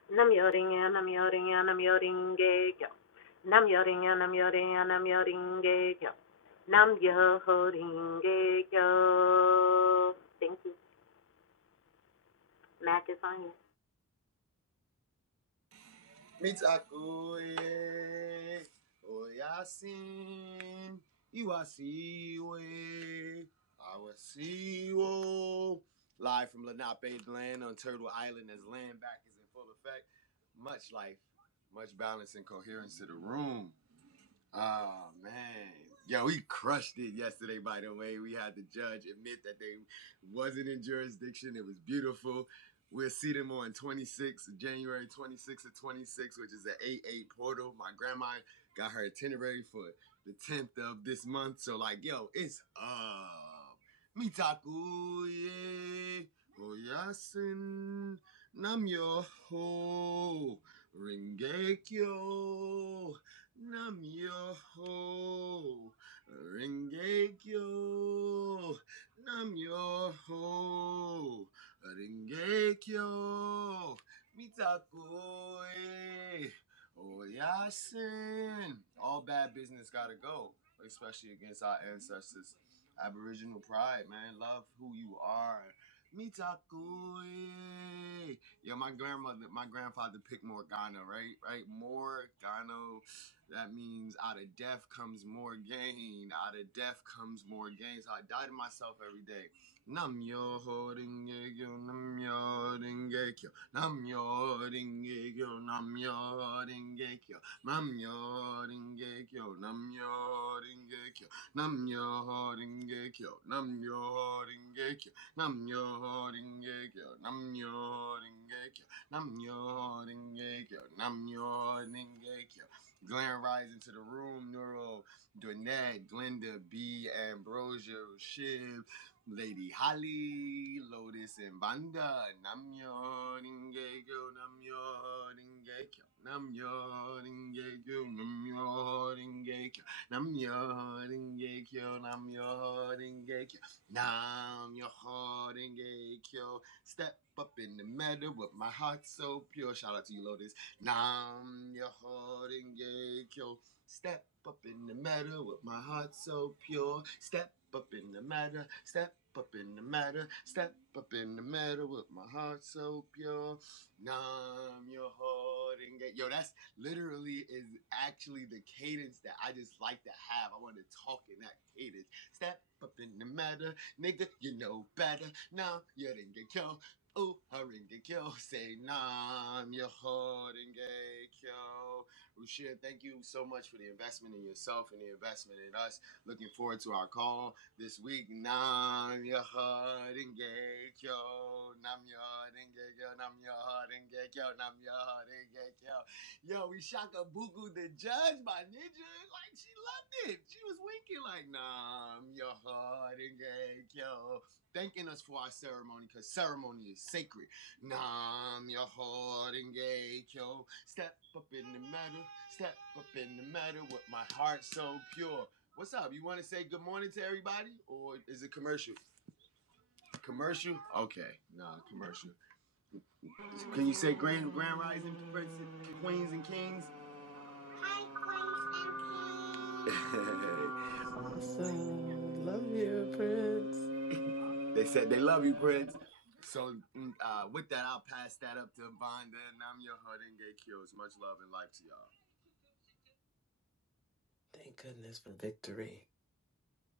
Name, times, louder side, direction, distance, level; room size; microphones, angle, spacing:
voice 1, 0.1-2.9 3.4-6.1 6.7-10.1 10.4-10.7 12.8-13.5, left 6 dB, 60° left, 0.4 m, -28 dB
voice 2, 15.7-18.7 19.0-21.0 21.3-23.5 23.8-25.8 26.2-30.0 30.6-31.2 31.7-34.3 34.5-49.9 50.3-53.8 54.2-80.5 80.8-82.5 83.0-153.6 153.9-204.4 204.7-215.5 215.7-219.0 220.0-222.3 222.9-226.9 227.3-231.4 231.6-231.8 234.1-242.1, right 6 dB, 70° right, 0.5 m, -41 dB
sound 1, 223.4-236.1, right 1 dB, 85° right, 1.5 m, -42 dB
voice 3, 231.1-233.8 244.5-246.0, right 2 dB, ahead, 0.9 m, -40 dB
4.0 x 2.8 x 4.4 m
head